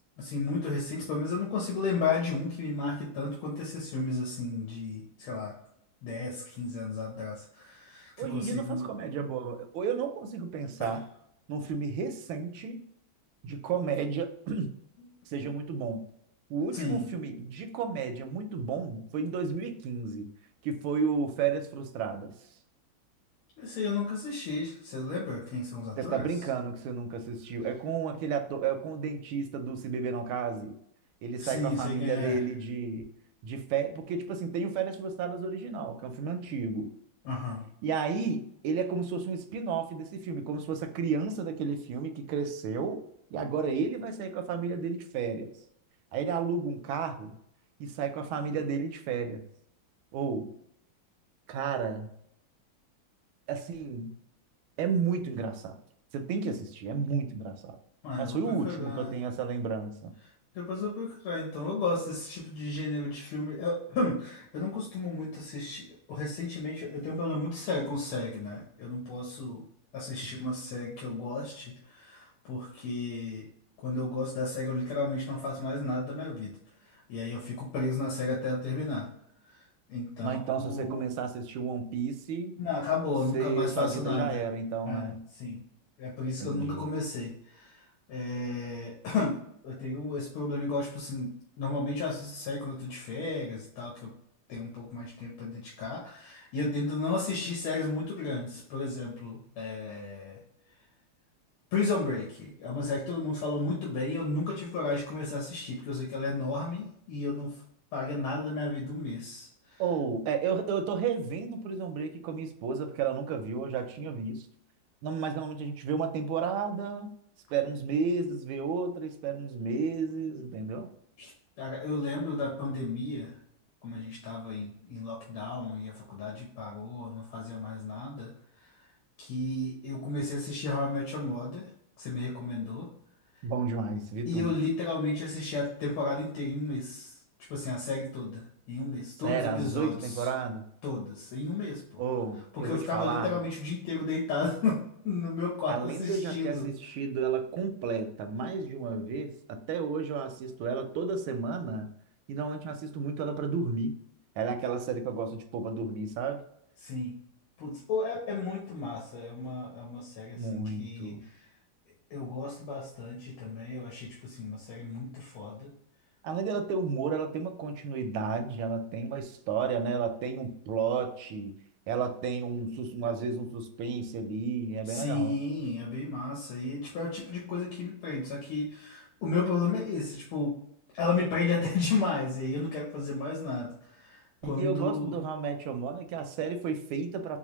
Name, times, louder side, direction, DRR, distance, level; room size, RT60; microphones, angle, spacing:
voice 1, 0.2-5.5 6.0-8.9 10.8-10.9 16.7-17.1 23.6-26.3 31.4-32.4 37.2-37.6 58.0-59.2 60.5-69.6 69.9-73.4 73.8-76.5 77.1-79.1 79.9-81.1 82.6-84.4 84.8-85.1 85.4-85.6 86.0-87.8 88.1-89.4 89.6-94.1 94.5-100.4 101.7-107.6 107.9-109.8 121.2-121.3 121.6-123.3 123.8-128.3 129.2-131.7 132.0-132.9 134.3-137.1 137.5-140.3 140.8-141.8 142.5-146.7 156.8-157.1 157.6-161.1 162.1-165.7 174.9-180.6 181.0-183.7 184.0-185.1, left 3 dB, 90° left, -4 dB, 1.7 m, -33 dB
voice 2, 8.2-11.0 11.5-12.8 13.4-14.7 15.3-16.0 16.5-20.3 20.6-22.3 26.0-30.7 31.2-33.1 33.4-36.9 37.8-43.0 43.3-45.5 46.1-47.4 47.8-49.4 50.1-50.5 51.5-52.1 53.5-54.1 54.8-55.8 56.1-57.8 58.2-60.1 70.2-70.3 80.2-82.6 83.3-85.2 86.4-86.8 109.8-114.5 115.0-117.1 117.5-120.9 133.4-134.5 139.2-140.6 142.0-143.3 145.7-151.9 152.3-153.9 154.4-156.4 160.4-161.2 166.2-171.5 171.9-175.4 184.4-187.4, right 5 dB, 85° right, 7 dB, 1.4 m, -32 dB
4.9 x 2.3 x 2.9 m, 0.71 s
omnidirectional pair, 2.3 m